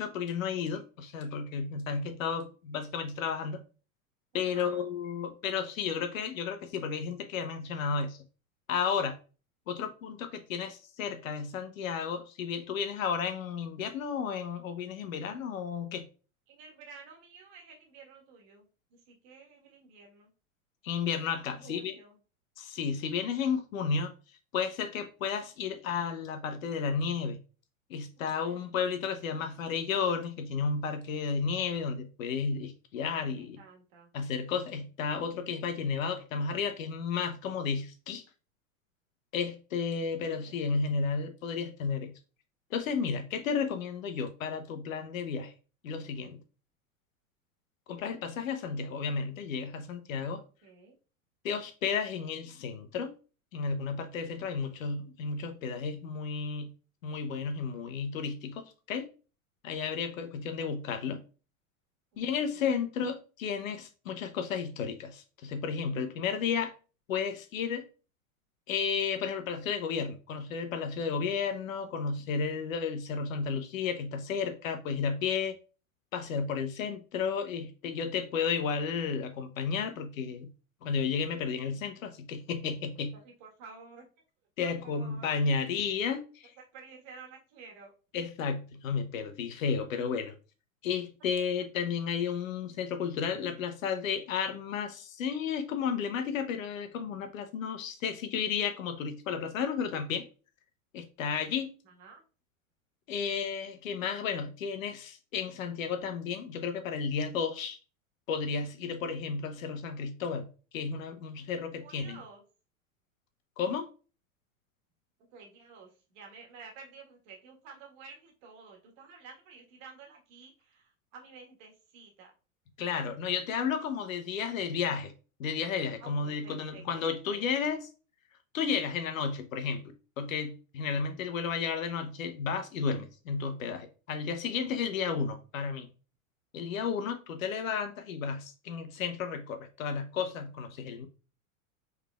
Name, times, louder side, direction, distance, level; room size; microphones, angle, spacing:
voice 1, 0.0-3.6 4.3-8.2 8.7-9.2 9.7-16.0 20.8-21.9 22.6-24.1 24.5-27.4 27.9-33.6 34.1-38.2 39.3-42.1 42.7-45.5 45.8-46.4 47.9-50.4 51.4-53.1 53.5-56.7 57.0-59.1 59.6-61.2 62.2-66.7 67.1-67.8 68.7-75.5 76.1-80.5 80.8-83.1 84.6-86.5 88.1-90.3 90.8-100.2 100.9-101.7 103.1-107.8 108.3-110.5 110.7-112.2 113.6-113.9 122.8-125.1 125.4-127.9 128.5-135.9 136.5-141.1, left 6 dB, 70° left, 0.9 m, -33 dB
voice 2, 4.3-4.8 16.5-20.3 21.4-22.2 28.2-28.7 33.2-34.1 40.2-40.6 50.3-51.0 62.1-62.7 83.1-84.1 84.8-85.3 86.6-87.9 101.8-102.2 111.8-112.4 115.3-122.3 126.0-126.8 127.3-127.4 134.5-134.6, right 4 dB, 50° right, 1.5 m, -52 dB
4.8 x 3.5 x 2.3 m
hypercardioid pair, 100°, 42 cm